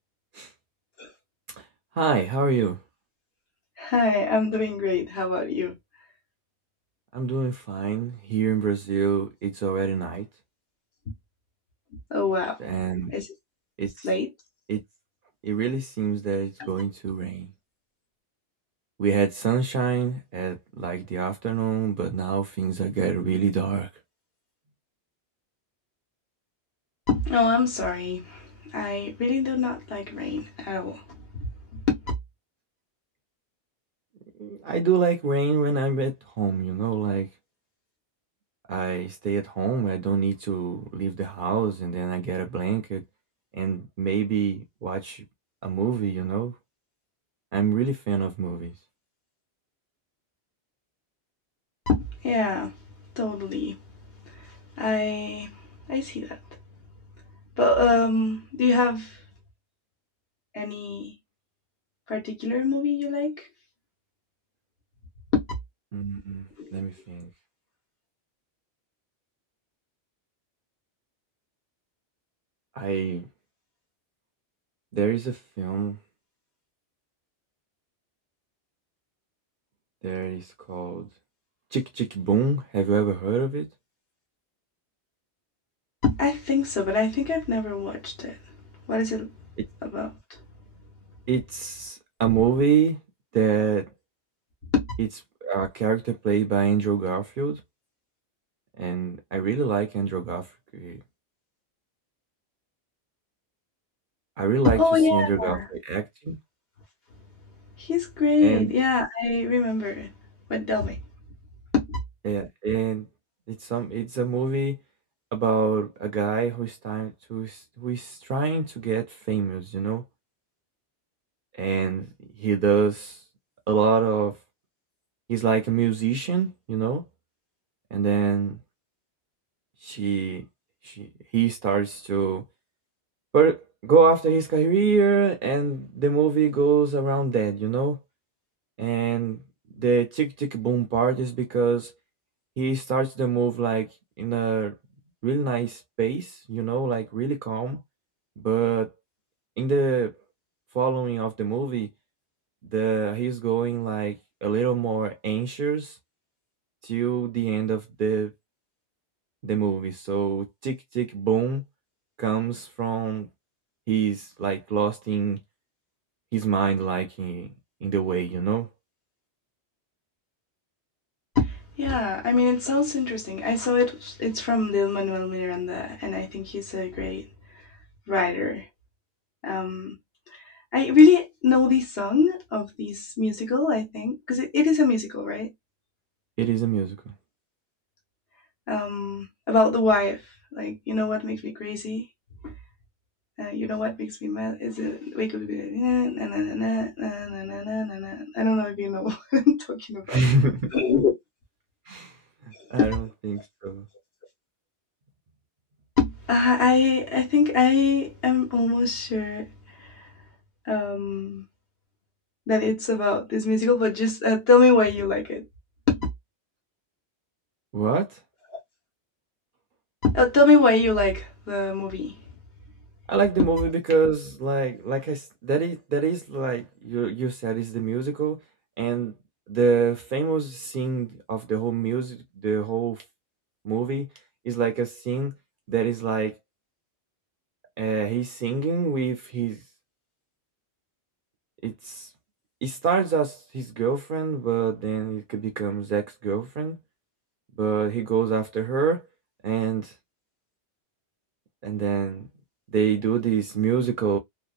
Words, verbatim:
Hi, how are you? Hi, I'm doing great. How about you? I'm doing fine. Here in Brazil, it's already night, Oh wow. and Is it it's late? it's it really seems that it's going to rain. We had sunshine at like the afternoon, but now things are getting really dark. No, I'm sorry. I really do not like rain at all. I do like rain when I'm at home, you know, like I stay at home, I don't need to leave the house, and then I get a blanket and maybe watch a movie, you know. I'm really fan of movies. Yeah, totally. I I see that. But um do you have any particular movie you like? Mm, let me think. I There is a film that is called Chick Chick Boom. Have you ever heard of it? I think so, but I think I've never watched it. What is it it about? it's a movie that it's a character played by Andrew Garfield, and I really like Andrew Garfield. I really like to Oh see Andrew yeah, Garfield acting, he's great. and Yeah, I remember it. But tell me. yeah, and it's some it's a movie about a guy who's trying to who is trying to get famous, you know, and he does a lot of he's like a musician, you know, and then she she he starts to but go after his career, and the movie goes around that, you know. And the tick tick boom part is because he starts the move like in a really nice pace, you know, like really calm, but in the following of the movie, the he's going like a little more anxious till the end of the the movie. So Tick Tick Boom comes from he's like lost in his mind, like in, in the way, you know. Yeah, I mean, it sounds interesting. I saw it. It's from Lin Manuel Miranda, and I think he's a great writer. Um, I really know the song of this musical. I think because it, it is a musical, right? It is a musical. Um, about the wife. Like, you know what makes me crazy? Uh, you know what makes me mad? Is it wake up? Na, na, na, na, na, na, na, na, na, na. I don't know if you know what I'm talking about. I don't think so. Uh, I I think I am almost sure. Um, that it's about this musical, but just uh, tell me why you like it. What? Uh, tell me why you like the movie. I like the movie because like like I s- that is that is like you you said is the musical, and the famous scene of the whole music the whole f- movie is like a scene that is like uh, he's singing with his it's it starts as his girlfriend, but then it could becomes ex-girlfriend, but he goes after her, and and then they do this musical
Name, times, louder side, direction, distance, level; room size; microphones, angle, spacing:
voice 1, 2.0-2.8 7.1-10.3 12.6-13.1 13.8-14.1 14.7-14.8 15.4-17.5 19.0-23.9 34.4-37.3 38.7-43.0 43.5-45.2 45.6-46.5 47.5-48.7 65.9-66.5 66.7-67.3 72.8-73.3 74.9-76.0 80.0-81.1 81.7-83.7 91.3-93.0 93.3-93.9 95.0-95.1 95.4-97.6 98.8-100.5 100.7-101.0 104.4-104.8 105.1-106.4 108.4-108.7 112.2-113.1 113.5-114.8 115.3-120.0 121.6-122.1 122.4-123.2 123.7-124.4 125.3-127.0 127.9-128.6 129.8-130.4 130.8-132.4 133.3-138.0 138.8-139.4 139.8-141.9 142.6-143.9 144.2-144.7 145.2-147.8 148.4-148.9 149.6-150.1 150.7-151.9 152.7-154.2 154.4-156.0 156.8-158.3 159.4-161.6 162.2-163.3 163.9-165.4 166.3-167.5 167.8-168.7 186.4-187.0 200.1-200.7 201.9-202.1 202.4-203.8 217.7-218.2 223.1-228.4 228.8-229.1 229.5-233.0 233.6-234.1 234.4-235.3 235.7-236.4 237.8-239.6 241.6-242.1 242.6-246.8 247.6-249.0 249.4-249.9 251.6-252.3 252.7-254.2, right 6 dB, 60° right, 0.6 m, -25 dB
voice 2, 3.8-5.7 12.1-12.6 13.1-13.3 14.0-14.3 27.1-28.4 28.7-31.0 31.7-32.0 51.9-52.7 53.2-53.7 54.8-55.6 55.9-56.4 57.6-59.2 60.5-61.1 62.1-63.5 65.3-65.4 66.6-66.8 86.0-88.4 88.9-89.3 89.8-90.1 94.7-94.9 104.6-105.6 107.8-110.1 110.5-111.0 111.7-112.0 171.3-177.3 178.1-178.6 179.4-179.9 180.7-185.5 188.7-190.2 190.5-192.0 192.4-192.5 193.4-200.2 200.7-201.1 202.8-202.9 206.0-209.5 210.6-211.4 212.5-215.5 215.9-216.0 220.0-222.1, left 4 dB, 65° left, 1.2 m, -23 dB
2.7 x 2.1 x 2.2 m
omnidirectional pair, 1.1 m